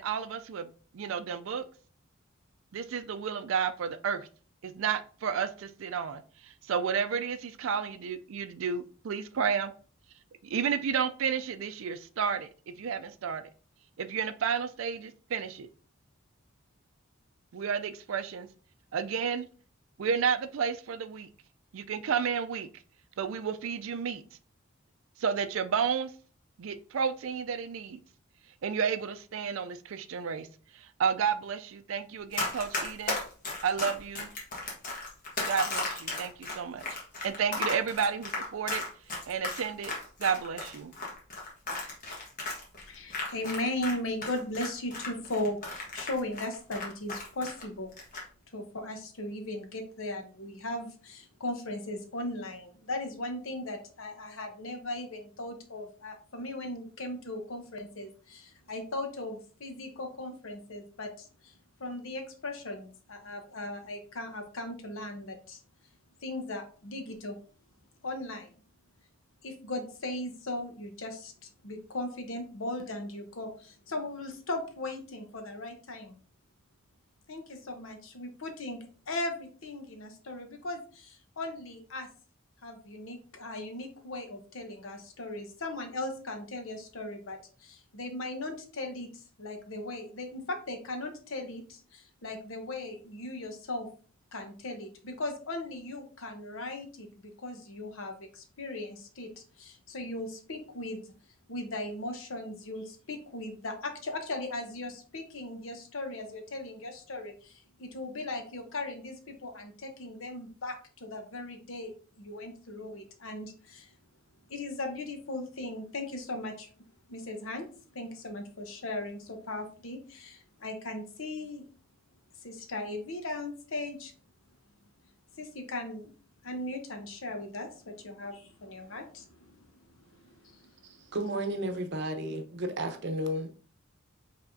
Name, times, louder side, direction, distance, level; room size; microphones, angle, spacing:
voice 1, 0.0-1.6 2.7-4.3 4.6-9.7 10.4-13.5 14.0-15.7 17.5-18.5 18.9-19.5 20.0-21.3 21.7-22.7 23.2-24.2 25.2-26.1 26.6-28.0 28.6-30.5 30.7-33.2 33.6-34.3 35.5-36.8 37.2-38.8 39.3-39.9 40.2-40.9, right 6 dB, 75° right, 0.4 m, -31 dB
Run, 32.3-43.9 44.2-47.6 47.9-48.2, left 3 dB, 40° left, 1.5 m, -35 dB
voice 2, 42.8-47.9 48.5-61.5 61.8-65.6 66.2-67.4 68.0-68.5 69.4-71.3 71.6-76.2 77.3-78.8 79.1-82.1 82.6-93.9 94.3-97.1 97.4-99.3 99.6-101.0 101.5-111.9 112.2-113.9 114.5-116.7 117.1-117.7 117.9-121.7 122.4-124.1 125.4-126.1 126.4-130.7, left 2 dB, 75° left, 0.9 m, -38 dB
voice 3, 130.8-133.5, right 1 dB, 55° right, 0.7 m, -33 dB
5.5 x 3.4 x 2.6 m
head